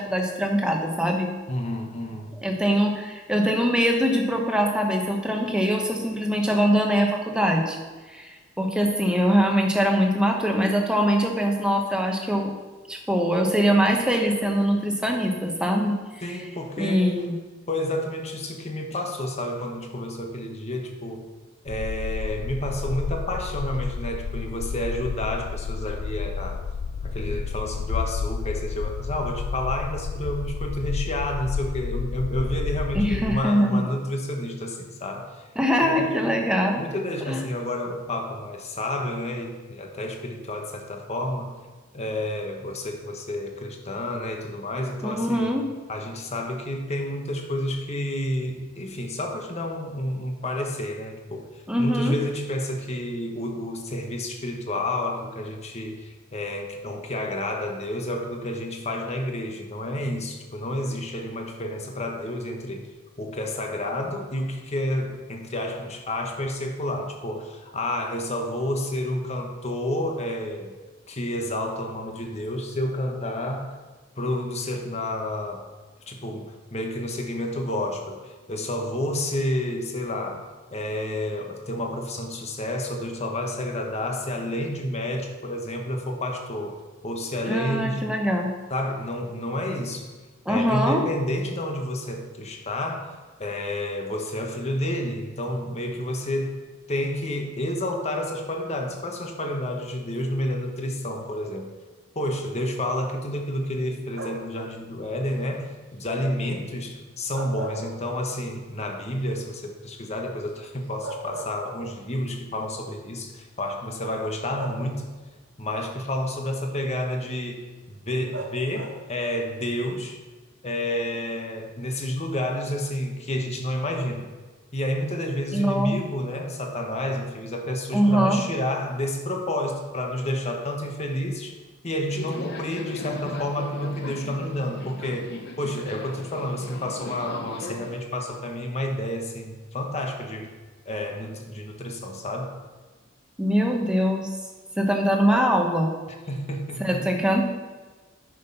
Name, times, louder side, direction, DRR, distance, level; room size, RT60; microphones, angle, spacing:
voice 1, 0.0-1.3 2.4-7.8 8.1-8.3 8.6-12.5 12.9-16.0 16.8-17.3 32.9-33.8 35.6-36.8 37.3-37.4 45.0-45.7 51.7-52.2 87.4-88.5 90.5-91.0 125.5-126.0 127.9-128.4 143.4-144.3 144.8-145.9 146.8-147.4, equal, 5° right, 2 dB, 1.2 m, -22 dB
voice 2, 1.5-2.3 16.2-17.1 17.7-21.3 21.6-26.6 27.0-35.5 35.8-36.4 36.8-41.5 41.9-45.5 45.9-51.5 51.8-62.9 63.2-70.8 71.1-73.7 74.2-75.7 76.1-86.8 87.0-88.2 88.7-90.1 90.5-96.6 96.9-101.7 102.1-115.1 115.6-117.6 118.0-120.2 120.6-124.3 124.7-131.5 131.8-135.3 135.6-140.5 140.8-142.6 146.3-147.1, left 1 dB, 35° left, 3 dB, 1.3 m, -30 dB
sound 1, 21.7-33.4, left 5 dB, 90° left, 0.3 m, -31 dB
sound 2, 104.1-104.6 107.1-108.5 108.9-109.0 110.5-110.6 111.0-112.2 113.2-113.3 114.6-115.3 118.3-119.2, right 1 dB, 85° right, 1.4 m, -37 dB
Subway metro underground, 132.1-138.0, left 3 dB, 60° left, 0.9 m, -37 dB
9.6 x 6.4 x 5.5 m, 1.3 s
head